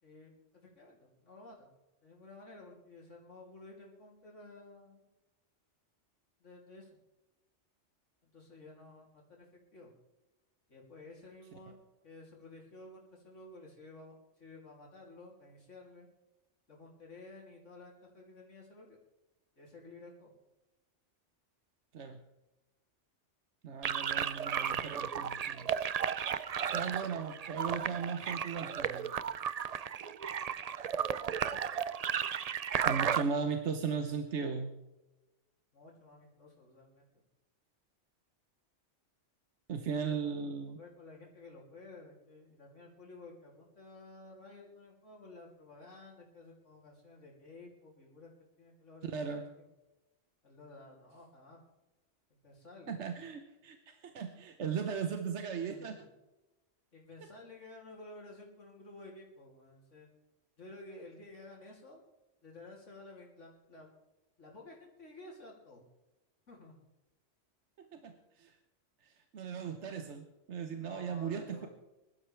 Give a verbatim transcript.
Eh, efectivamente, no lo matan. De ninguna manera, porque es el módulo item counter de, de eso. Entonces ya no, no es tan efectivo. Y después ese mismo sí. que se protegió contra ese loco le sirve para, sirve para matarlo, para iniciarle, lo counterean y toda la ventaja que tenía se perdió. Y ahí se equilibra el juego. Claro. No, no, no, no, no, no, no, no, pero bueno, está más complicado. Es mucho más amistoso en ese sentido. Mucho más amistoso, totalmente. Al final... Ver con la gente que lo juega, y también el público que apunta a Riot con el juego, con las propagandas que hacen como canciones de K-pop, figuras que tienen colores. Claro. El Dota, no, jamás. Impensable. El Dota de suerte saca videos. Impensable que hagan una colaboración con un grupo de K-pop. Yo creo que el día que hagan eso, literal se va la, la, la, la poca gente que queda, se va todo. No le va a gustar eso. Me va a decir, no, ya murió este juego.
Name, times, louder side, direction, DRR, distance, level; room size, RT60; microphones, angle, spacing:
voice 1, 0.0-1.7 2.0-5.0 6.4-6.9 8.2-9.9 10.7-11.8 12.0-16.1 16.7-19.0 19.6-20.3 23.7-24.3 31.1-31.3 35.7-37.2 39.9-40.3 40.7-48.3 48.6-49.7 50.4-51.6 52.3-53.0 55.6-56.0 56.9-60.1 60.6-62.0 62.4-63.9 64.4-65.8 66.5-66.8 70.7-71.7, left 2 dB, 80° left, -3 dB, 3.5 m, -53 dB
voice 2, 23.6-25.7 26.7-29.1 32.9-34.7 39.7-40.8 49.0-49.4 52.9-56.0 67.8-68.1 68.4-68.5 69.1-71.7, right 6 dB, 70° right, 6 dB, 1.3 m, -37 dB
sound 1, 23.8-33.2, right 8 dB, 50° right, 0.4 m, -34 dB
21.5 x 12.5 x 3.4 m, 1.0 s
omnidirectional pair, 1.2 m